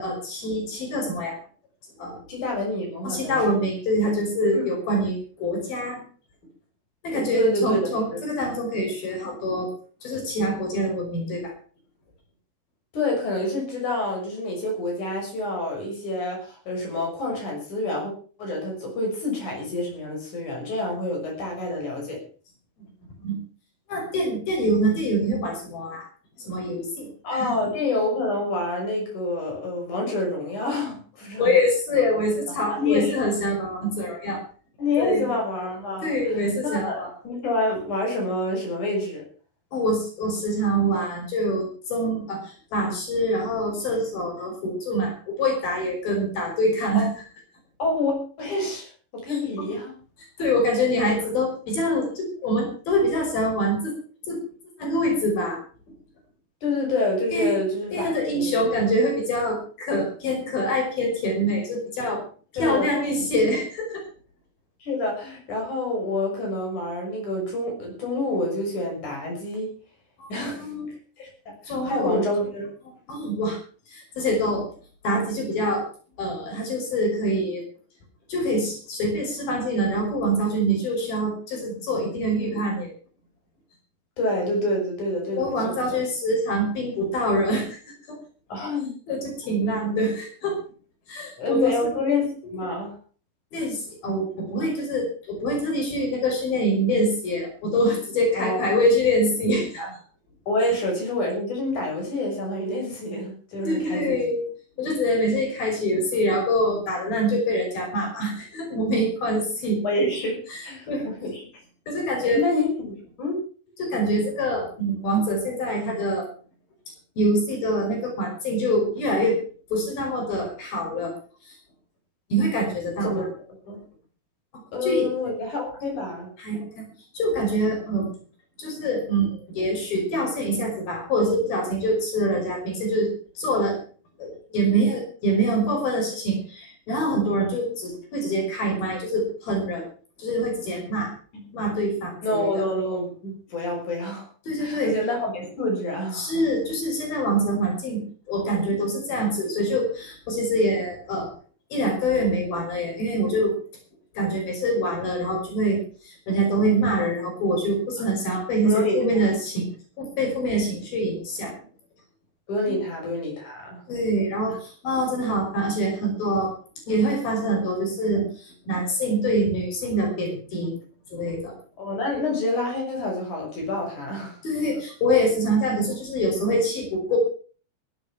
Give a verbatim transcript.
呃七七个什么呀？呃，七大文明，七大文明，对，它就是有关于国家。那感觉从从这个当中可以学好多，就是其他国家的文明，对吧？对，可能是知道就是哪些国家需要一些呃什么矿产资源，或或者它自会自产一些什么样的资源，这样会有个大概的了解。那电电游呢？电游你会玩什么啊？什么游戏？哦，电游可能玩那个呃王者荣耀，不知道我也是耶，我也是超，我也是很喜欢玩王者荣耀。你也喜对欢玩吗？对，我也是喜欢玩。你喜欢玩什么什么位置？哦，我我时常玩就有中呃法师，然后射手和辅助嘛，我不会打野跟打对抗。哦，我我也是，我跟你一样。对，我感觉女孩子都比较就我们都会比较喜欢玩这这这三个位置吧，对对对，就因为是就是法因为他的英师。雄感觉会比较可偏可爱偏甜美，就比较漂对，亮一些。是的，然后我可能玩儿那个中呃中路，我就选妲己，嗯，中还有王路昭君。哦哇，这些都妲己就比较呃，他就是可以就可以随便释放技能，然后不王昭君你就需要就是做一定的预判耶。对对对对对的对的，我王昭君是的。时常兵不到人，那就挺烂的。呃，没有我都是多练习嘛。练习哦，我不会就是我不会特地去那个训练营练习，我都直接开排哦，位去练习。我也是，其实我也是，就是你打游戏也相当于练习，就对是开机。对，我就直接每次一开启游戏，然后打的烂就被人家骂嘛，我没关系。我也是，我也是。可是感觉那你嗯，就感觉这个嗯，王者现在它的游戏的那个环境就越来越不是那么的好了，你会感觉得到怎么吗？说？就嗯，我觉得还 OK 吧。还 OK，就感觉呃，就是嗯，也许掉线一下子吧，或者是不小心就吃了人家名声，就是做了呃也没有也没有很过分的事情，然后很多人就只会直接开麦，就是喷人，就是会直接骂骂对方之类 No 的。no no，不要不要，对对我觉得对，那好没素质啊。是，就是现在网城环境，我感觉都是这样子，所以就我其实也呃一两个月没玩了耶，因为我就感觉每次玩了，然后就会人家都会骂人，然后我就不是很想要被那些负面不用理的情被负面的情绪影响。不用理他，不用理他。对，然后啊、真的好烦，而且很多也会发生很多就是男性对女性的贬低之类的。哦，那你那直接拉黑他就好了，举报他。对，我也时常这样，可是就是有时候会气不过，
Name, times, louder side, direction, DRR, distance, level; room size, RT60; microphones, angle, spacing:
voice 1, 0.0-1.4 2.0-2.2 3.0-6.0 7.0-9.7 10.0-11.5 23.2-23.4 23.9-26.1 26.4-27.7 31.4-34.4 35.0-35.3 36.0-37.1 39.7-47.1 49.3-49.7 50.4-53.9 54.3-54.4 54.8-55.6 57.3-57.6 57.9-62.2 62.5-64.1 70.2-70.9 71.7-72.2 73.1-73.6 73.9-74.7 75.0-75.9 76.2-77.6 78.3-82.9 85.4-87.8 88.1-88.2 89.1-90.6 91.1-91.9 93.5-99.8 103.6-104.4 104.8-109.8 110.5-111.1 111.9-112.4 113.8-116.3 117.2-119.4 119.7-121.1 121.4-121.6 122.3-123.3 124.8-125.3 126.4-126.9 127.1-128.1 128.6-133.8 134.2-139.9 140.2-141.1 141.5-142.7 144.5-145.0 146.1-151.3 151.7-153.6 154.2-159.7 160.0-161.6 162.7-162.8 163.9-166.5 166.9-170.8 171.1-171.6 174.4-177.2, equal, 90° left, 2 dB, 7.3 m, -25 dB
voice 2, 2.3-3.5 4.5-4.6 7.1-8.2 12.9-18.1 18.4-22.2 27.2-31.6 32.7-33.3 34.8-36.1 36.6-39.2 46.9-47.1 47.8-49.9 50.4-50.5 56.6-58.6 62.6-62.9 64.8-69.7 70.3-70.7 71.2-71.3 71.6-72.7 84.2-86.0 88.5-89.0 91.4-93.0 98.4-98.6 99.8-99.9 100.5-104.2 109.8-111.4 112.2-113.4 123.0-123.3 123.7-123.8 124.7-126.3 141.3-141.5 142.2-144.2 144.6-146.3 158.6-159.3 162.5-163.8 164.5-164.6 171.8-174.4, left 2 dB, 55° left, 1 dB, 7.8 m, -27 dB
17.0 x 11.5 x 5.8 m, 0.40 s
omnidirectional pair, 4.1 m